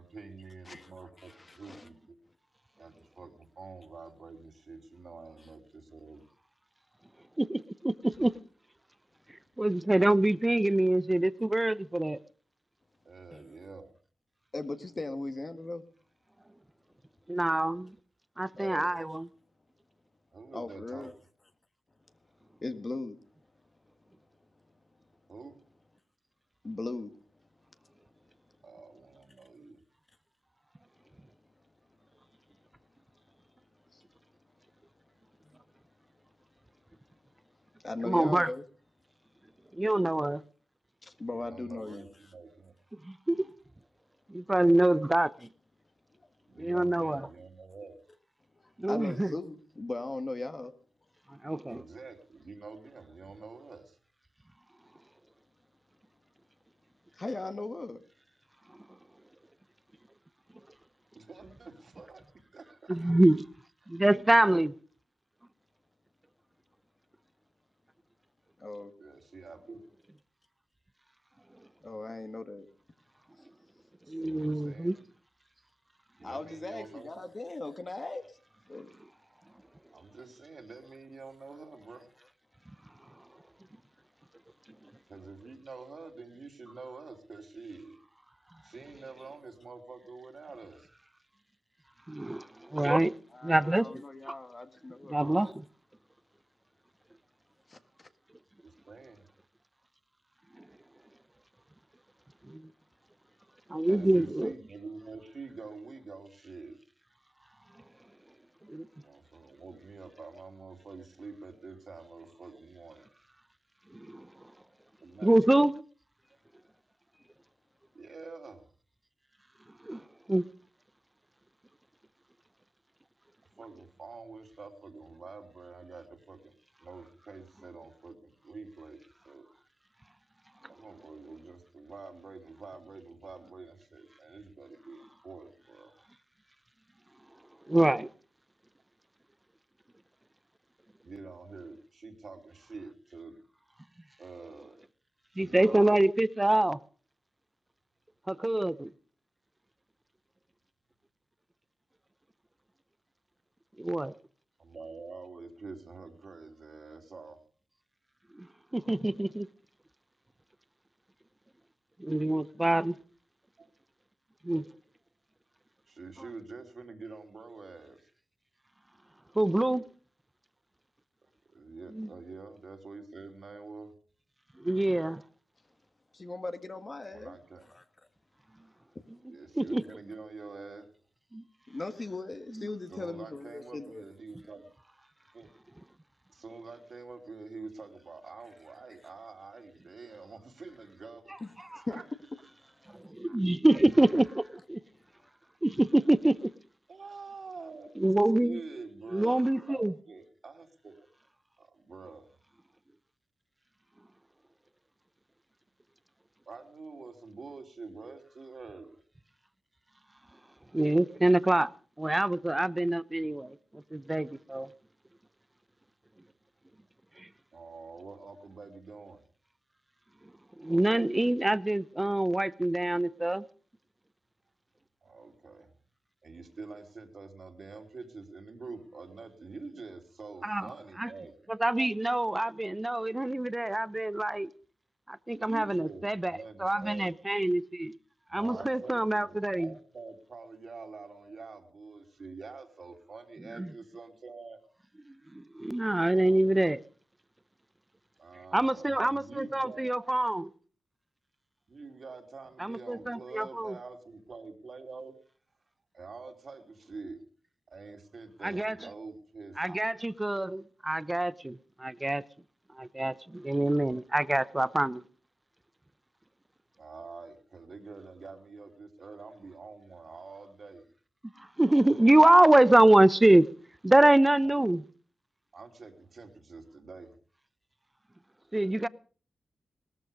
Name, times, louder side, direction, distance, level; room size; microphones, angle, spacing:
voice 1, 0.0-2.2 2.8-6.2 13.0-13.9 20.3-21.1 25.3-25.6 28.6-29.8 41.3-42.7 46.5-48.0 51.7-54.0 61.1-62.2 62.5-63.0 69.0-69.8 74.0-74.9 76.2-77.3 79.9-82.1 85.1-88.0 88.6-90.9 98.6-99.2 103.9-106.8 109.0-113.1 115.0-115.3 117.9-118.6 123.6-129.0 129.2-129.5 130.7-135.9 141.0-143.3 144.2-144.8 145.3-145.8 154.6-157.4 163.6-163.7 165.9-168.0 171.5-173.9 177.1-177.7 179.3-180.9 182.9-184.7 185.3-185.5 186.3-191.3 191.7-192.0 193.3-193.4 196.9-198.0 198.4-199.4 199.7-201.1 201.6-202.3 206.5-209.0 217.5-219.2 225.0-225.7 226.2-231.6 235.4-237.1 238.3-244.6 248.2-249.9 251.7-255.1 255.9-257.2 257.7-259.8 266.8-270.8 274.4-274.5 275.5-277.1, right 4 dB, 55° right, 3.1 m, -47 dB
voice 2, 0.6-1.9 13.3-13.4 14.5-15.8 18.6-19.0 20.5-21.1 22.6-23.2 26.6-27.1 33.9-34.0 35.4-35.6 37.8-38.6 41.0-42.1 46.2-46.3 48.6-50.7 57.1-58.0 68.6-68.9 71.8-72.7 76.2-78.2 78.7-78.9 93.3-95.2 97.7-98.1 176.1-177.4 177.7-177.8 181.7-184.0 191.4-192.0, left 2 dB, 35° left, 1.7 m, -39 dB
voice 3, 7.4-8.3 9.6-12.2 17.3-17.9 18.4-19.3 38.0-38.5 39.7-40.4 43.0-43.5 44.3-45.5 46.6-47.2 48.8-49.3 51.4-51.8 62.9-63.4 63.9-64.7 74.1-75.0 92.1-93.2 93.4-94.4 95.1-95.6 102.5-102.6 103.7-104.5 108.7-108.9 113.9-114.3 115.2-115.8 119.8-120.5 137.7-138.1 145.4-146.8 148.3-148.9 153.8-154.1 158.3-158.5 158.7-159.5 162.0-163.0 164.4-164.7 169.3-169.9 171.9-172.1 174.6-175.2 179.6-179.8 181.3-181.4 182.6-182.7 192.9-194.8 195.6-196.5 198.0-198.6 199.1-199.9 210.7-211.7 212.0-214.7 217.2-217.3 220.6-223.4 230.4-230.7 231.0-231.1 231.6-234.5 235.1-238.0 238.3-239.7 243.6-243.7 245.1-246.8 248.5-250.5 252.6-253.8 258.4-258.8 259.6-262.2 262.8-265.0 271.4-273.5 273.8-274.8 278.5-278.9, right 1 dB, 15° right, 0.8 m, -26 dB
18.0 x 14.0 x 5.2 m
cardioid pair, 70°, 0 cm